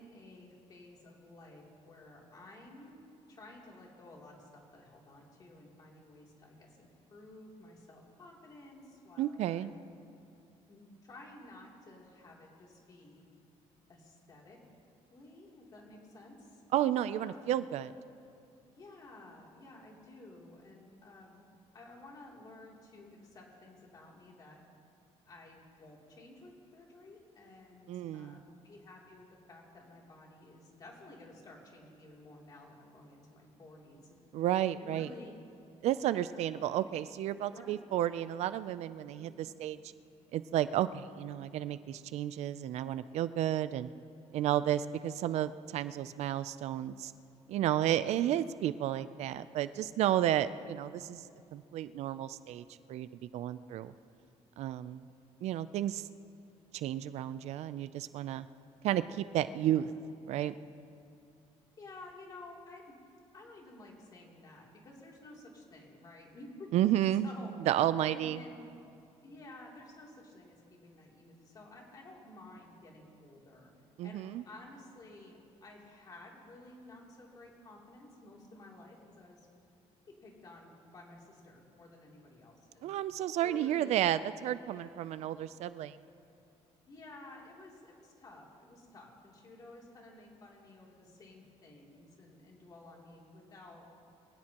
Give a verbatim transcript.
a phase of life where I'm trying to let go a lot of stuff that I held on to and finding ways to, I guess, improve my self-confidence while Okay. trying not to have it just be aesthetically, if that makes sense. Oh, no, you wanna feel good. Yeah, yeah, I do. And um, I, I want to learn to accept things about me that I won't change with surgery and Mm. um, be happy with the fact that my body is definitely going to start changing even more now that I'm going into my forties and, Right, and right. really That's understandable. Okay, so you're about to be right. forty, and a lot of women, when they hit the stage, it's like, okay, you know, I got to make these changes, and I want to feel good, and and all this because some of the times those milestones, you know, it, it hits people like that. But just know that you know this is a complete normal stage for you to be going through. Um, you know, things change around you, and you just want to kind of keep that youth, right? Yeah, you know, I I don't even like saying that because there's no such thing, right? So, Mm-hmm. The Almighty. and yeah, there's no such thing as keeping that youth. So I I don't mind getting older. And Mm-hmm. honestly, I've had really not so great confidence most of my life because I was pretty picked on by my sister more than anybody else. And Oh, I'm so it sorry to hear was that. That's hard coming from an older sibling. yeah, it was it was tough. It was tough. And she would always kind of make fun of me over the same things and and dwell on me without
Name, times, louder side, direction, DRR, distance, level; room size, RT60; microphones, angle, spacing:
voice 1, 0.0-3.0 3.3-9.9 10.7-13.2 13.9-14.6 15.1-16.6 17.2-17.5 18.7-21.5 21.7-24.6 25.3-34.3 34.8-35.3 36.0-36.7 37.4-37.8 39.1-39.5 48.1-48.6 49.7-49.9 59.7-60.0 61.8-63.0 63.3-66.7 67.2-67.5 68.1-68.6 69.2-73.7 74.0-79.5 80.2-82.9 83.4-84.0 84.7-85.1 86.9-93.8, left 2 dB, 35° left, -2 dB, 3.0 m, -53 dB
voice 2, 9.2-9.7 16.7-17.9 27.9-28.4 34.3-35.1 35.8-39.8 40.3-43.9 44.3-47.1 47.5-51.2 51.5-52.6 52.9-53.9 54.6-55.0 55.4-56.1 56.7-58.5 58.8-59.9 60.3-60.5 66.7-67.3 67.7-68.4 74.0-74.4 82.8-86.0, right 12 dB, 65° right, 14 dB, 0.4 m, -32 dB
24.0 x 17.0 x 3.0 m, 2.6 s
cardioid pair, 165°, 12 cm